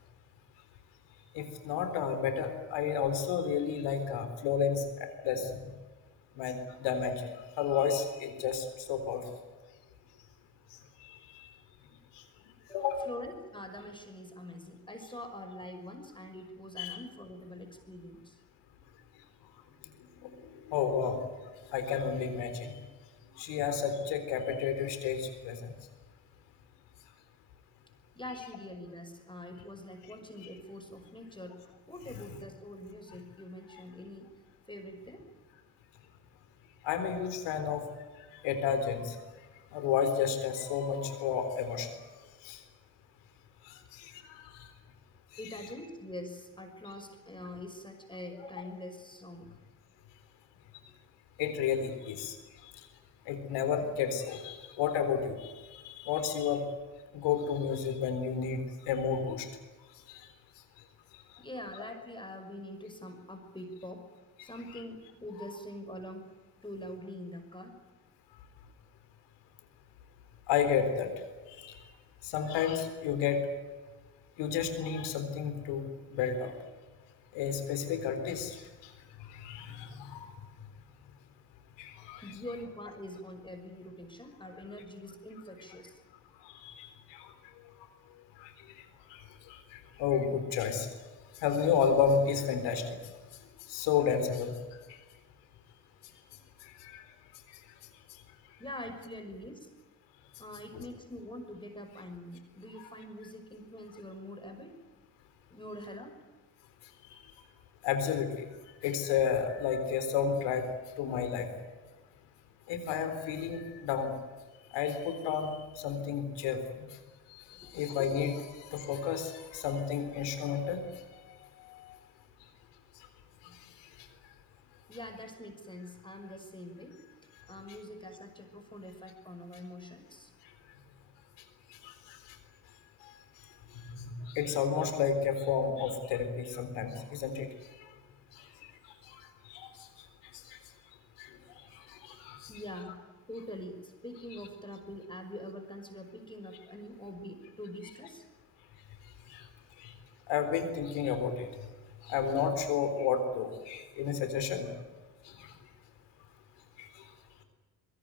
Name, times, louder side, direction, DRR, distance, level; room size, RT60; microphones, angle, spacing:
voice 1, 1.3-5.6 6.4-9.2 11.4-11.5 12.7-13.1 16.8-17.0 20.2-21.2 21.7-22.8 23.4-25.7 36.8-37.8 38.4-39.2 39.7-41.9 42.4-42.6 43.6-44.7 51.4-52.3 53.3-56.6 57.1-59.5 60.1-60.3 64.4-64.5 70.5-71.1 71.5-71.8 72.2-73.4 74.4-75.8 76.1-76.5 77.3-78.6 79.2-80.3 81.8-82.2 86.6-87.3 88.4-88.5 89.1-89.2 89.5-90.9 91.4-93.0 93.7-94.5 96.8-97.0 97.5-97.6 100.7-100.8 107.8-108.5 108.8-110.7 111.0-111.5 112.7-114.1 114.7-116.6 117.3-120.8 121.6-122.0 123.4-123.6 131.8-132.2 133.7-137.5 138.4-138.5 139.1-139.2 139.5-139.7 140.5-140.6 141.2-141.3 141.7-142.5 149.3-149.5 149.8-149.9 150.3-151.5 152.0-154.7 155.4-155.5 156.8-156.9, left 7 dB, 75° left, 8 dB, 4.0 m, -32 dB
voice 2, 12.7-18.4 28.2-34.3 34.7-35.2 45.4-49.5 61.4-64.0 64.4-66.3 66.6-67.8 82.2-86.0 98.6-99.7 100.4-104.7 105.5-106.1 117.6-117.7 124.9-127.0 127.5-130.3 142.5-143.0 143.3-148.2, left 1 dB, 10° left, 6 dB, 5.9 m, -44 dB
23.5 x 22.5 x 9.4 m, 1.3 s
hypercardioid pair, 50°, 43 cm